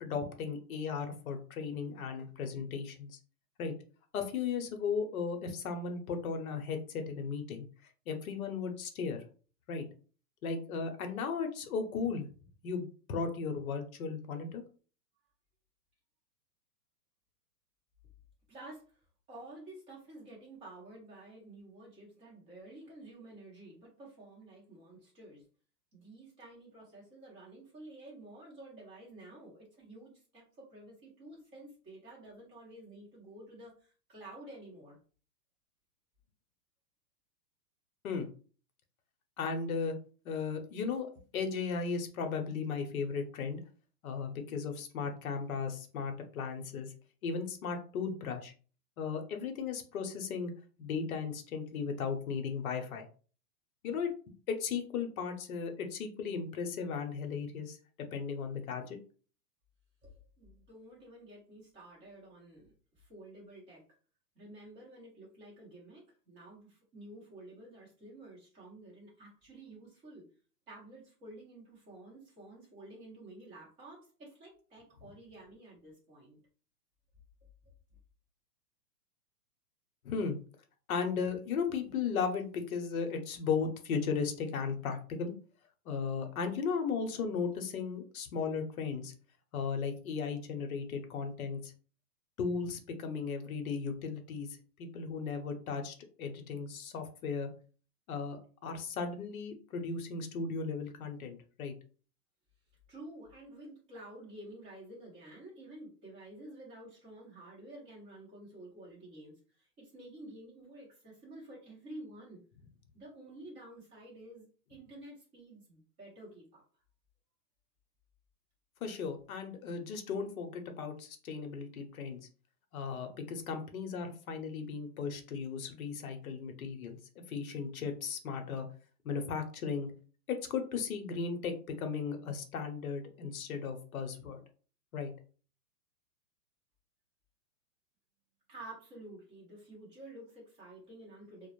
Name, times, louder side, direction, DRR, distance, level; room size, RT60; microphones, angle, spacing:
voice 1, 0.0-3.2 3.6-3.7 4.1-7.6 8.1-9.2 9.7-9.9 10.4-12.3 12.6-14.6 38.0-38.3 39.4-40.0 40.2-41.1 41.3-43.6 44.0-46.9 47.2-48.5 49.0-50.5 50.8-53.1 53.8-54.1 54.5-57.8 58.1-59.0 80.0-80.4 80.9-85.3 85.9-89.1 89.5-91.7 92.4-94.5 94.9-97.5 98.1-98.4 98.6-101.7 118.8-122.2 122.7-127.0 127.3-128.7 129.0-129.9 130.3-134.4 134.9-135.1, left 5 dB, 60° left, 5 dB, 0.7 m, -36 dB
voice 2, 18.5-19.0 19.3-25.4 25.9-35.0 60.0-63.8 64.3-70.2 70.7-76.4 102.9-112.4 112.9-116.6 138.5-141.5, right 1 dB, 15° right, -5 dB, 0.8 m, -51 dB
2.4 x 2.0 x 3.0 m, 0.39 s
hypercardioid pair, 155°, 48 cm